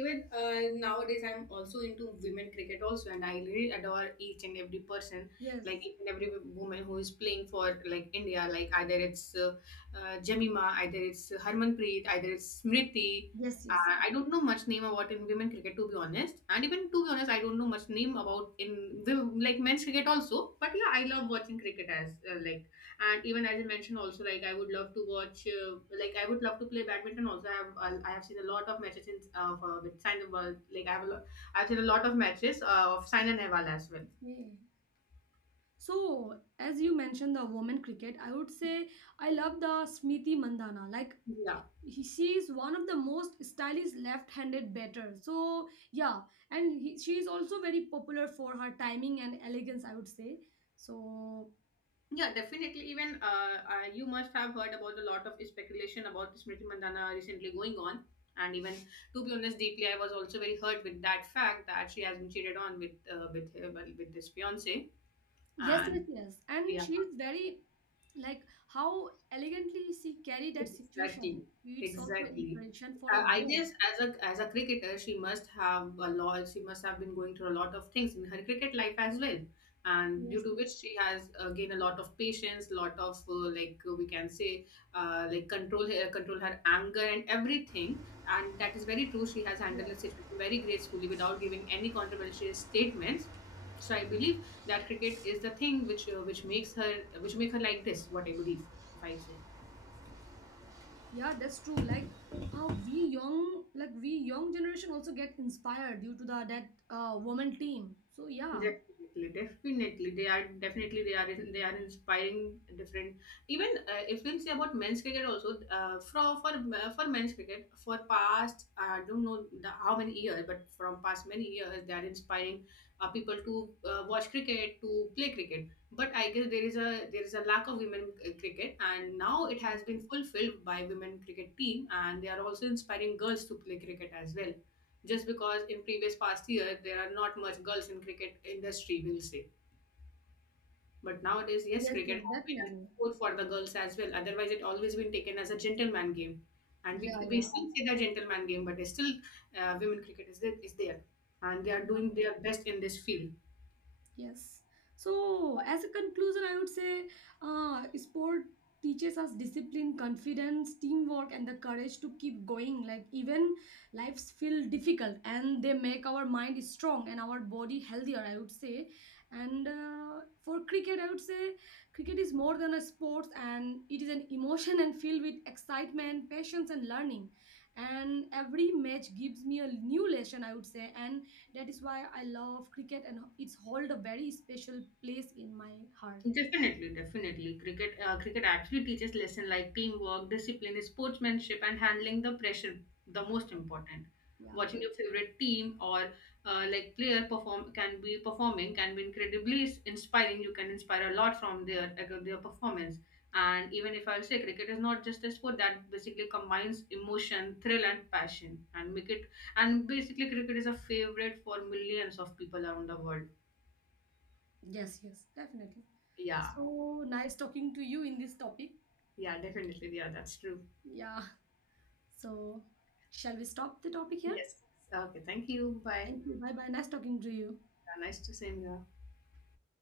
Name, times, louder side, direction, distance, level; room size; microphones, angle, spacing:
voice 1, 0.0-5.3 5.6-13.2 13.7-34.0 41.4-41.6 52.1-58.0 58.4-64.8 65.6-66.0 66.7-66.9 71.0-71.4 71.8-72.6 73.1-79.4 79.8-93.3 93.8-98.6 99.0-99.4 108.5-108.8 109.2-125.6 125.9-134.6 135.0-139.4 141.0-142.7 143.0-146.4 146.8-151.0 151.4-153.3 186.2-192.8 193.1-194.0 194.5-203.0 203.3-213.3 216.2-216.6 219.2-220.6 224.3-224.5 224.9-226.1 227.9-228.8, left 4 dB, 45° left, 0.4 m, -35 dB
voice 2, 13.3-13.8 34.2-34.7 35.8-41.1 41.8-46.2 46.5-50.4 50.9-51.5 65.6-67.6 68.1-68.4 68.7-70.7 71.0-71.3 71.6-73.6 80.2-80.4 89.7-89.9 101.1-102.1 102.5-108.7 129.6-129.8 141.8-142.9 146.9-147.5 151.8-152.1 154.2-154.4 155.0-158.5 158.8-175.4 175.7-186.2 193.4-193.5 194.4-194.7 214.6-215.8 216.6-218.7 220.8-221.3 222.2-222.6 223.1-224.4 226.1-227.5, right 4 dB, 75° right, 0.4 m, -37 dB
sound 1, 87.7-103.1, equal, 20° right, 0.4 m, -48 dB
2.1 x 2.1 x 3.0 m
head